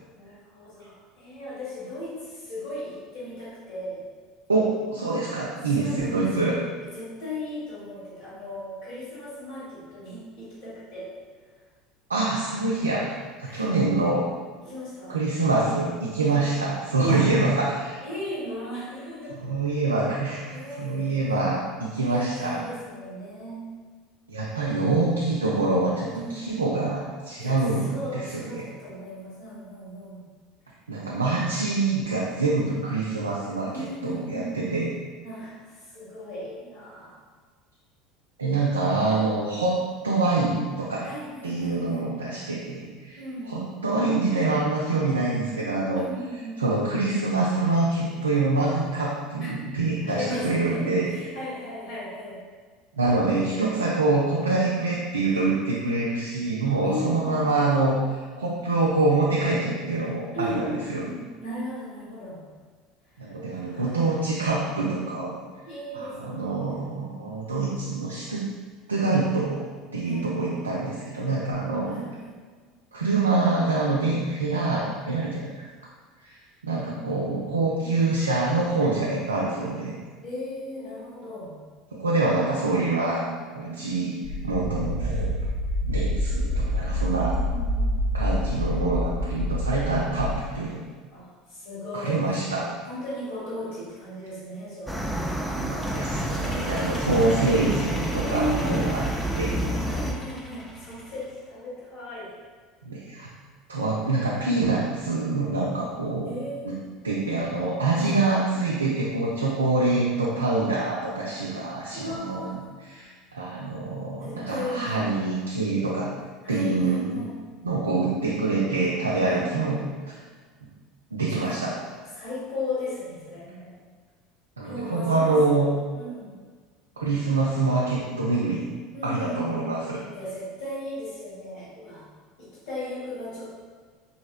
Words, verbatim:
なるほど。えー、私、ドイツすごい行ってみたくて、お、そうですか。いいですね、そうなんドイツ。ですよ。え、絶対いいと思ってて、あの、クリスマスマーケットに行きたくて。あ、そういや、去年の行きました？クリスマスに行きました。そういえば、いいな。そういえば、クリそういえば行きました。有名ですもんね。やっぱり大きいところはちょっと規模が違うんそう、ですね。そうだと思います。うんうんうん。なんか街が全部クリスマスマーケットをやってて、あ、すごいな。で、なんかあの、ホットワインとかっはいはいていうのもはいはい。出してて、うん。ホットワイン自体はあんま興味ないんですけど、あの、うんうんうん。そのクリスマスマーケット用マグカップで出してくれありますね。るんで、はいはいはいはい。なので、一つはこう、こんぐらいくれって言うと売ってくれるし、もうそのままあの、コップをこう持って帰っちゃうっていうのもありうん。なんですよ。なるほどなるほど。なので、あの、ご当地カップとか、いいですあね。の、ドイツのシュトゥットガルトっていうとこ行ったんですけど、なんかあの、はいはい。車があの、ベフェラーリ、フェラーリじゃないな。なんかこう、高級車の本社がいっぱいあるそうで、えー、なるほど。そこではなんかそういう、まあ、G モートのレッツとか、なんかそんなうんうん。感じのものがプリントされたカップっていうのをあ、すごくれい。ました。本当にご当地って感じですね、そういうのは。ですね。なんかソーセージとかもあって、はいはいはい。ソーセージ食べたい。で、あとは、なんかピーナッツもなんかこう、売っえてて、あの、味がついてて、こう、チョコレートパウダーとかシュガー、ー、シナモン、うわあの、ー、絶なんか対美味しい。ハニー系とかってはいいうはいはい。のをこう売ってくれて食べ歩きもできました。最高ですね、それもう。なので、もう本当ますます。あの、うん。クリスマスマーケット巡りうんありだとうん。思います。いや、絶対いいですよね。うわ、行きたい欲がちょっと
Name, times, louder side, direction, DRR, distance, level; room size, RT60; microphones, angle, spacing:
voice 1, 0.1-4.0 5.8-11.1 13.4-13.7 14.6-15.2 16.2-16.4 17.0-17.3 18.0-19.4 20.5-21.3 22.0-23.7 26.1-26.6 27.4-30.2 33.7-34.6 35.2-35.6 35.9-37.2 41.0-42.1 43.1-43.5 45.9-46.6 49.4-49.5 50.0-52.4 55.6-56.3 56.8-57.4 60.3-62.4 63.6-64.0 65.6-66.8 70.0-70.3 71.8-72.3 76.9-77.1 80.2-81.5 83.8-84.4 87.2-87.9 89.2-89.8 91.1-92.2 92.8-95.0 96.4-97.1 98.2-99.0 99.8-102.3 106.2-106.7 108.0-108.3 111.9-112.6 114.2-115.0 116.4-117.4 119.3-119.7 121.3-121.6 122.1-123.8 124.6-125.7 125.9-126.3 128.9-129.7 130.1-132.0 132.4-133.6, equal, 65° left, -7 dB, 1.4 m, -36 dB
voice 2, 4.5-6.6 12.1-13.1 13.5-14.3 15.1-18.0 19.3-22.6 24.3-28.6 30.9-34.9 38.4-39.8 40.0-41.1 41.4-43.2 43.5-46.0 46.6-51.1 53.0-61.0 63.2-65.4 65.9-68.4 68.9-69.7 69.9-72.0 72.9-75.5 76.2-76.4 76.6-79.9 81.9-84.1 84.4-85.3 85.8-87.3 88.1-90.8 91.9-92.7 95.6-99.1 99.4-99.6 102.8-103.3 103.7-106.3 106.6-106.8 107.0-112.6 112.9-116.1 116.5-117.2 117.6-119.8 121.1-121.8 124.6-125.7 127.0-128.7 129.0-130.0, right 3 dB, 85° right, -5 dB, 0.3 m, -25 dB
sound 1, 84.2-90.4, equal, 90° left, 0.4 m, -27 dB
sound 2, 94.9-100.1, right 1 dB, ahead, 0.3 m, -28 dB
sound 3, 95.8-101.4, equal, 20° left, 0.7 m, -38 dB
3.1 x 2.6 x 2.4 m, 1.5 s
figure-of-eight pair, 70°, 0 cm